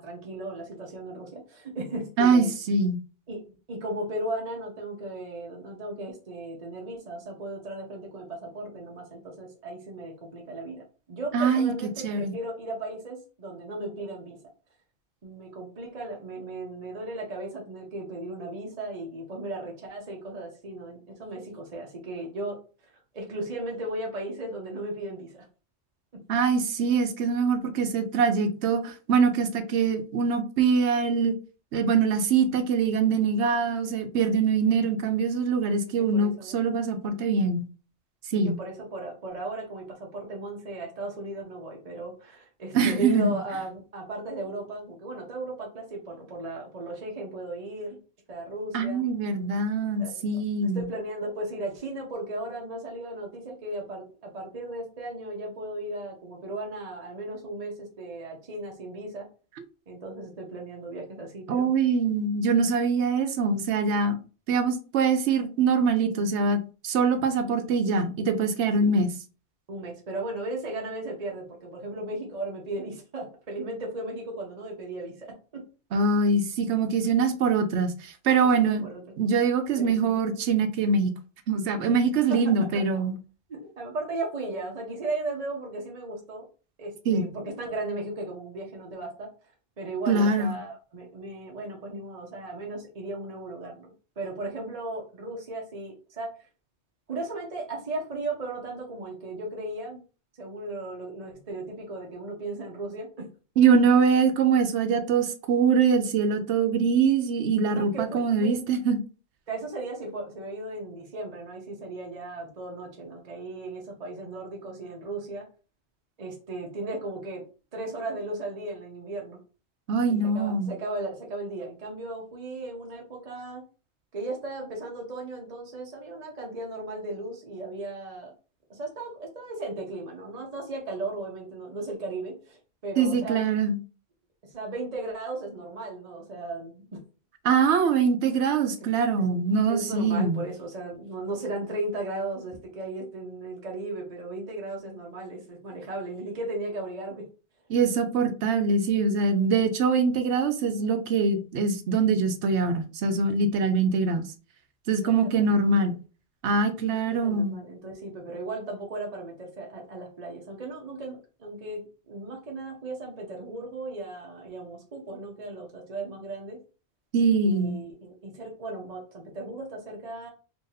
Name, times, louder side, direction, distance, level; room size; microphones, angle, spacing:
voice 1, 0.0-2.5 3.3-14.4 15.2-22.6 23.1-25.4 35.0-35.1 36.0-36.6 38.4-48.0 48.3-49.1 50.0-50.2 50.6-59.3 59.9-61.7 68.8-69.0 69.7-75.6 78.4-79.0 79.8-80.2 81.8-81.9 82.3-82.7 83.5-86.5 86.8-89.3 89.8-96.3 97.1-100.0 100.4-103.3 107.7-108.7 109.5-115.5 116.2-117.4 117.7-119.4 120.1-123.6 124.1-128.3 128.7-133.5 134.4-137.0 139.2-139.4 139.7-147.3 155.0-155.5 157.1-166.6 167.4-170.3, right 2 dB, 40° right, 0.8 m, -36 dB
voice 2, 2.2-3.0 11.3-11.7 12.0-12.3 26.3-31.3 31.7-37.7 38.3-38.6 42.7-43.4 48.7-50.9 61.5-64.2 64.5-66.6 66.8-69.1 75.9-78.8 79.2-81.1 81.5-83.1 87.1-87.2 90.1-90.6 103.6-109.0 119.9-120.7 133.0-133.8 137.4-140.4 147.7-154.3 154.9-156.0 156.4-157.6 167.1-167.8, right 4 dB, 85° right, 0.9 m, -23 dB
2.9 x 2.6 x 3.9 m
omnidirectional pair, 1.1 m